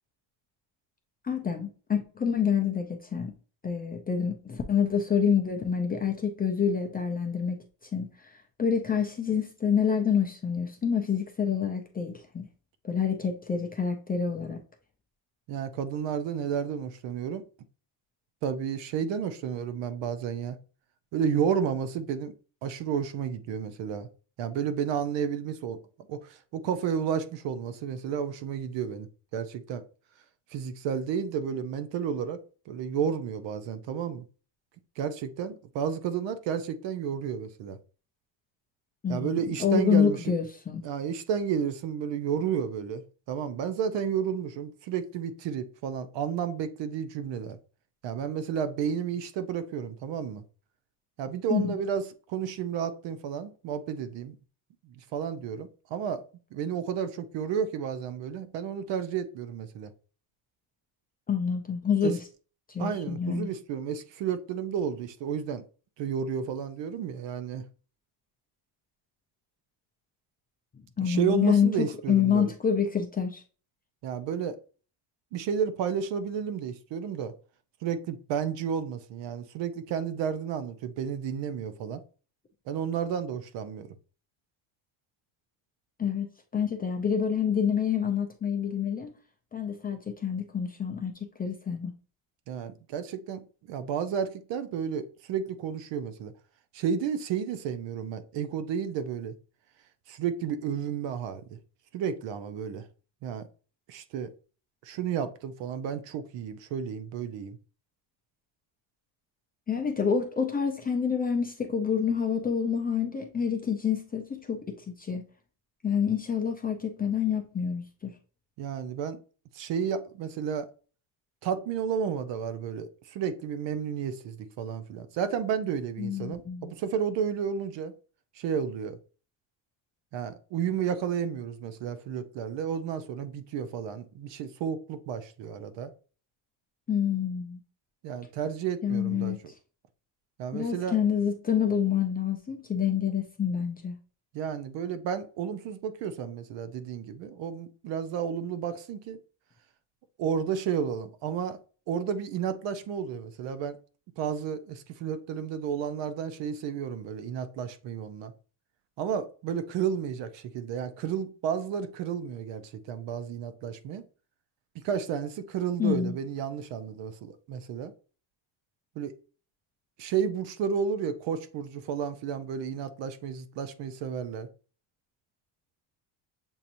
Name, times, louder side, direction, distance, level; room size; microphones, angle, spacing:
voice 1, 1.2-3.3 3.6-7.6 7.9-12.5 12.8-14.6 39.0-40.8 51.5-51.8 61.3-62.2 62.7-63.5 71.0-73.4 86.0-89.1 89.5-91.9 109.7-115.2 115.8-118.1 126.0-126.7 136.9-137.6 138.8-139.4 140.5-143.9 165.8-166.1, left 7 dB, 20° left, 0.4 m, -27 dB
voice 2, 15.5-17.4 18.4-20.6 21.1-22.3 22.6-24.1 24.4-25.8 26.1-29.1 29.3-29.8 30.5-32.4 32.7-34.2 35.0-37.8 39.1-40.2 40.8-47.6 48.0-50.4 51.2-52.0 52.3-54.4 55.1-56.2 56.5-59.9 62.0-62.1 62.8-65.6 66.0-67.6 71.0-72.5 74.0-74.6 75.3-77.3 77.8-82.0 82.7-83.9 92.5-96.3 96.7-99.3 100.1-101.4 101.9-102.9 103.2-103.5 103.9-104.3 104.8-107.6 118.6-119.2 119.5-120.7 121.4-127.9 128.4-129.0 130.1-135.9 138.0-139.3 140.4-141.0 144.3-149.2 150.2-151.6 151.9-153.8 154.2-158.3 159.0-164.0 164.8-167.9 169.0-169.1 170.0-174.5, right 7 dB, 60° right, 0.7 m, -32 dB
7.0 x 2.9 x 2.6 m
cardioid pair, 135°, 49 cm